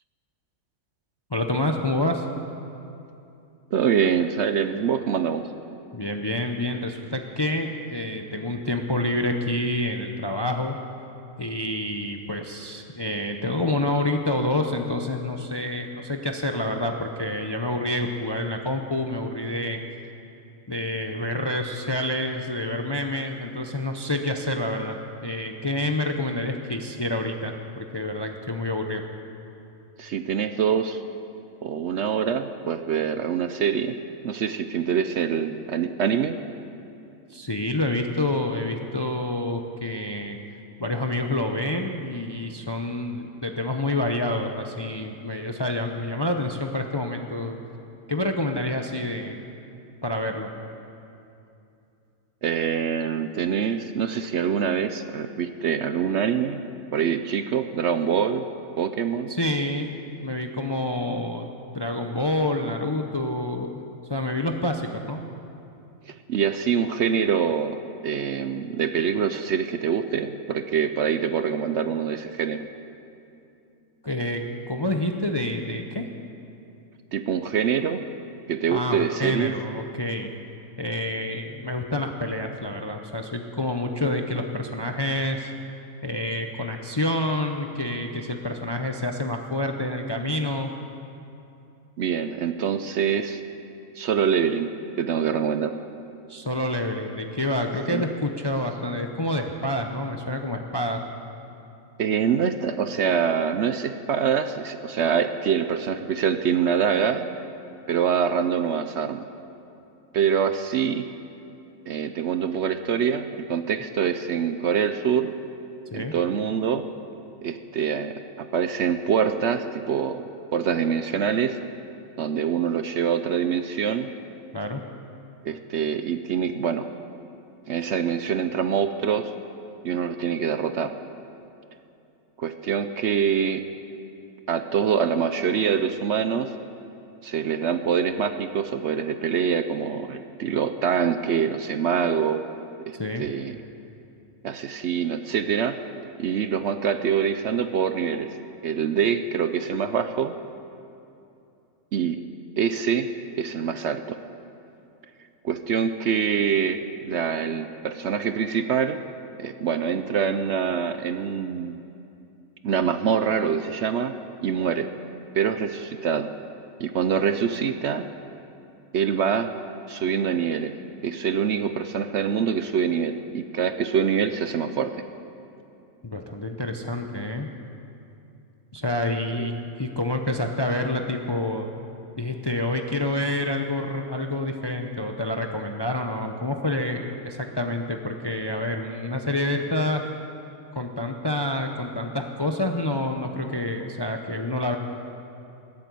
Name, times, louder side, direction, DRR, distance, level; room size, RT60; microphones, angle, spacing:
voice 1, 1.3-2.3 5.9-10.8 11.4-19.8 20.7-29.0 37.3-40.4 40.8-47.6 48.1-49.4 50.0-50.5 59.3-59.9 60.2-61.5 61.7-65.2 74.0-76.1 78.7-80.3 80.8-85.5 86.0-90.7 96.3-101.0 115.9-116.1 124.5-124.8 142.9-143.2 176.0-177.5 178.7-179.5 179.8-181.7 182.2-190.0 190.7-194.8, left 1 dB, 30° left, 4 dB, 0.5 m, -28 dB
voice 2, 3.7-5.5 30.0-31.0 31.6-34.0 34.2-36.4 52.4-56.6 56.9-58.4 58.8-59.3 66.1-67.8 68.0-72.7 77.1-78.0 78.5-79.5 92.0-93.4 94.0-94.7 95.0-95.7 97.9-98.1 102.0-107.3 107.9-109.3 110.1-111.0 111.9-115.3 115.9-116.9 117.4-120.2 120.5-121.6 122.2-124.1 125.4-126.9 127.7-129.3 129.8-130.9 132.4-133.6 134.5-136.5 137.2-142.4 142.9-143.6 144.4-145.8 146.2-148.4 148.6-150.3 151.9-152.2 152.6-153.1 153.4-154.2 155.4-159.0 159.4-161.8 162.6-164.1 164.4-164.9 165.3-166.3 166.8-168.0 168.9-169.5 169.9-170.8 171.0-175.0 179.4-179.6, right 7 dB, 65° right, 10 dB, 0.8 m, -25 dB
19.0 x 8.5 x 8.3 m, 2.7 s
omnidirectional pair, 1.4 m